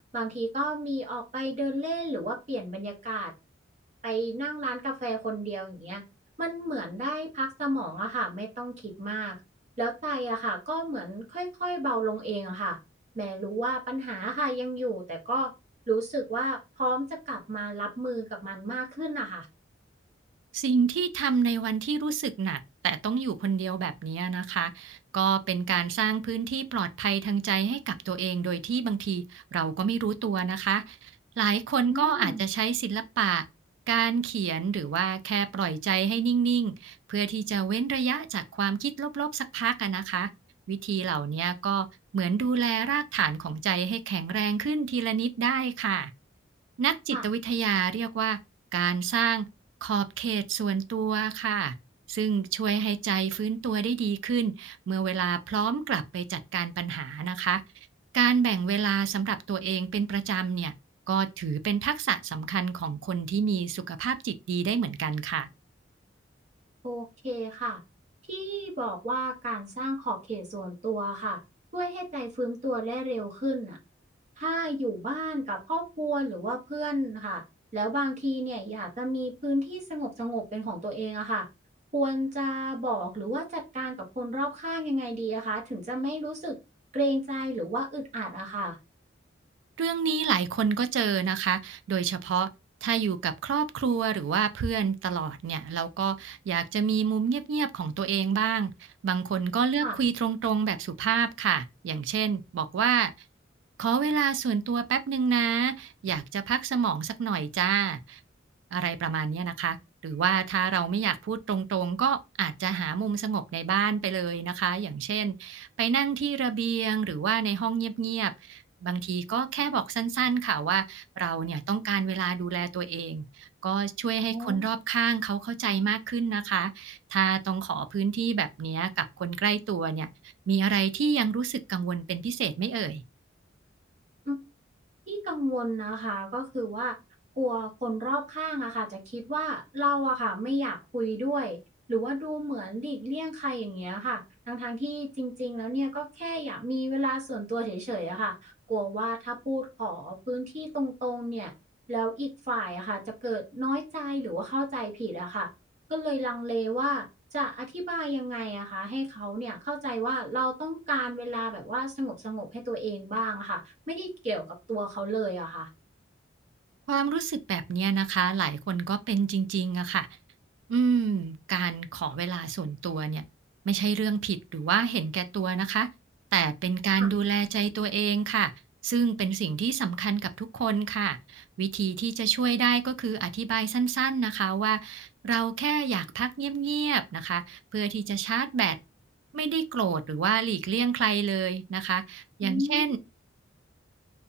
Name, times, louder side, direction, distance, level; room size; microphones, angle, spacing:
voice 1, 0.1-3.3 4.0-6.0 6.4-9.4 9.8-12.8 13.1-15.5 15.9-19.5 31.8-32.5 47.1-47.3 66.8-67.8 68.3-71.4 71.7-73.8 74.4-77.4 77.7-81.5 81.9-86.6 86.9-88.8 99.8-99.9 124.3-124.6 134.3-134.4 135.1-137.0 137.4-141.6 141.9-144.2 144.5-151.5 151.9-155.5 155.9-157.0 157.3-165.7 177.0-177.1 192.4-192.9, right 1 dB, 40° right, 0.7 m, -31 dB
voice 2, 20.5-31.1 31.4-33.4 33.9-40.3 40.7-41.9 42.1-46.1 46.8-48.4 48.7-49.5 49.8-51.7 52.1-57.6 58.1-60.7 61.1-65.5 89.8-92.5 92.8-98.7 99.0-103.1 103.8-108.2 108.7-109.8 110.0-130.1 130.5-133.0 166.9-170.1 170.7-173.2 173.7-175.9 176.3-178.5 178.8-188.8 189.3-193.0, right 7 dB, 80° right, 0.3 m, -28 dB
2.6 x 2.1 x 2.4 m
head